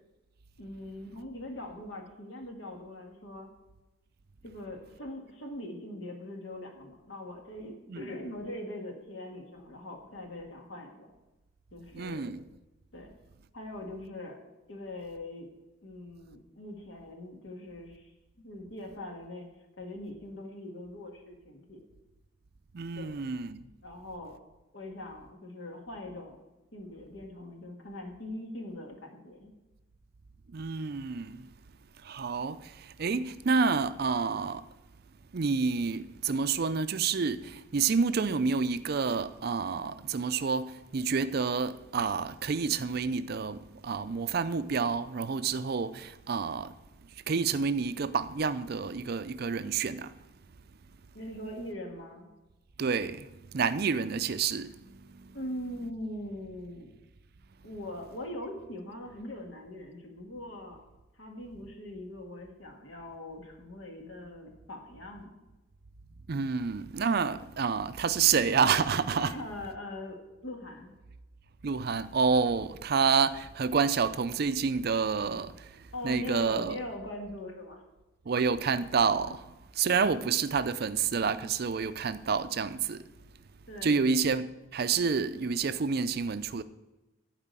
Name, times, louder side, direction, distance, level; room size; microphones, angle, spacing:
voice 1, 0.6-3.5 4.4-11.1 11.7-12.3 12.9-13.1 13.5-14.4 14.7-15.5 15.8-18.1 18.4-19.5 19.8-21.8 23.0-23.1 23.8-24.4 24.7-26.4 26.7-29.5 51.1-52.3 55.3-56.9 57.6-60.8 61.1-65.4 69.2-70.9 75.9-77.9 81.2-81.4 83.7-84.1, left 1 dB, 70° left, 1.8 m, -42 dB
voice 2, 11.9-12.4 22.7-23.6 30.5-31.5 32.0-34.6 35.3-46.7 47.3-50.1 52.8-55.4 66.3-69.3 71.6-75.7 76.0-76.8 78.3-79.4 79.8-83.1 83.8-86.6, right 5 dB, 50° right, 0.5 m, -29 dB
11.0 x 4.9 x 8.3 m
head